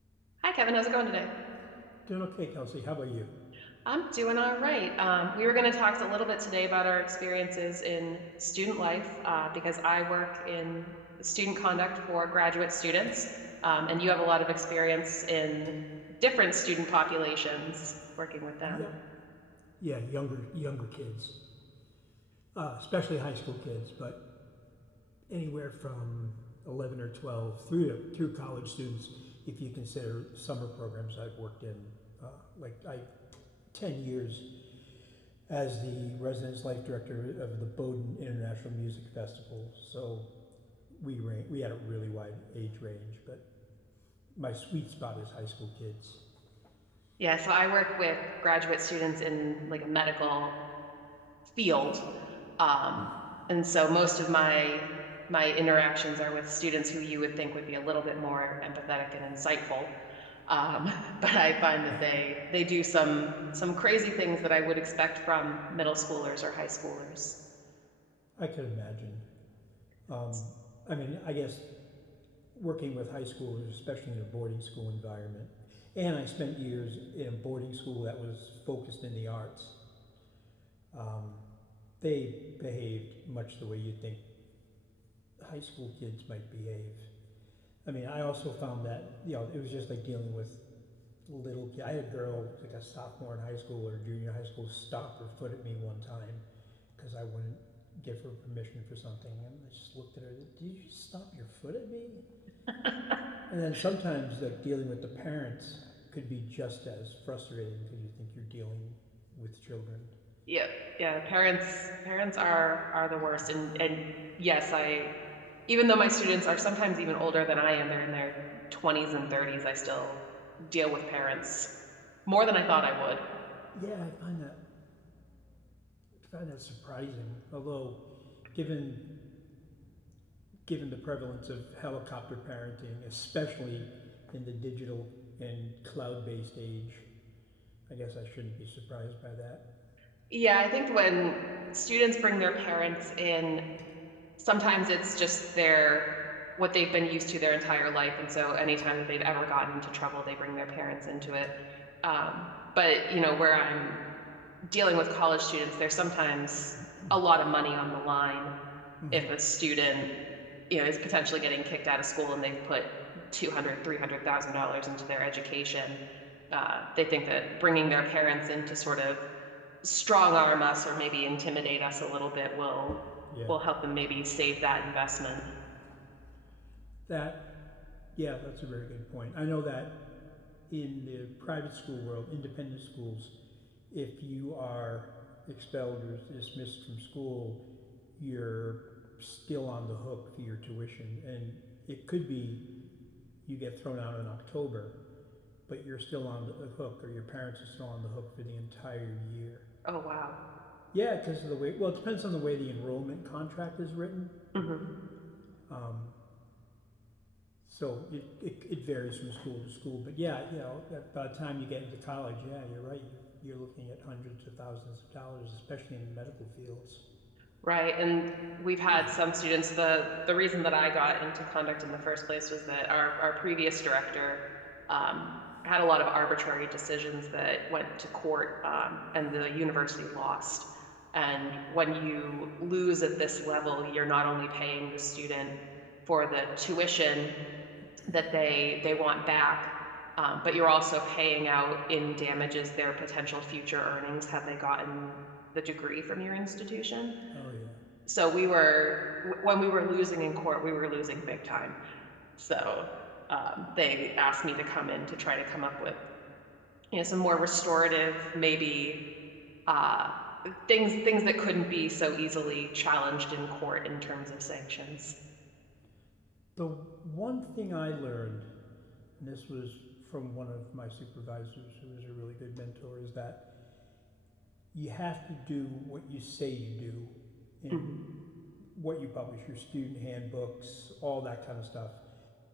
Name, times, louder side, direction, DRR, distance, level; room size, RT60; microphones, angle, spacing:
voice 1, 0.4-1.3 3.6-10.9 11.2-13.2 13.6-15.7 16.2-18.8 47.2-48.2 48.4-50.5 51.6-53.1 53.5-54.8 55.3-67.3 102.8-103.2 103.7-103.8 110.5-110.7 111.0-111.8 112.0-114.0 114.4-115.1 115.7-118.3 118.7-120.2 120.6-121.7 122.3-123.2 140.3-141.3 141.7-143.6 144.4-146.0 146.6-151.5 152.0-152.4 152.8-154.0 154.7-156.7 157.1-158.5 159.1-160.1 160.7-162.8 163.3-166.2 166.5-169.2 169.8-172.9 173.5-175.4 199.8-200.4 204.5-204.8 217.7-218.3 218.6-224.4 224.9-225.3 225.6-230.6 231.1-235.5 236.1-237.3 238.1-239.6 240.2-245.2 245.5-247.4 248.1-248.9 249.2-252.0 252.5-252.9 253.3-255.9 256.9-259.0 259.7-260.2 260.4-265.1 277.7-278.0, right 3 dB, 30° right, 5 dB, 0.8 m, -29 dB
voice 2, 2.1-3.3 15.6-15.7 18.6-19.0 19.8-21.3 22.6-24.2 25.3-26.3 26.6-31.9 32.2-33.1 33.3-33.4 33.7-40.3 40.9-43.4 44.4-46.2 53.0-53.1 61.9-62.0 68.4-69.2 70.1-70.5 70.9-71.6 72.6-79.7 80.9-81.4 82.0-82.3 82.6-84.2 85.4-87.1 87.9-90.6 91.3-96.4 97.0-97.6 97.9-102.2 103.5-109.0 109.3-110.1 113.2-113.5 123.7-124.6 126.3-129.1 130.7-133.9 134.3-135.1 135.4-137.1 137.9-139.6 143.8-143.9 151.4-151.5 156.8-157.1 159.0-159.3 172.9-173.0 173.3-173.6 175.8-176.0 177.1-177.4 178.2-179.9 180.7-183.3 183.9-185.1 185.5-187.6 188.2-188.8 189.2-191.6 191.9-192.6 193.5-194.9 195.7-199.6 200.9-204.4 205.7-206.1 207.7-217.0 218.9-219.1 238.0-238.1 247.3-247.8 266.6-268.5 269.2-273.4 274.7-277.1 277.6-278.0 278.8-281.9, left 1 dB, 10° left, 5 dB, 0.3 m, -39 dB
27.0 x 9.2 x 3.2 m, 2.9 s
head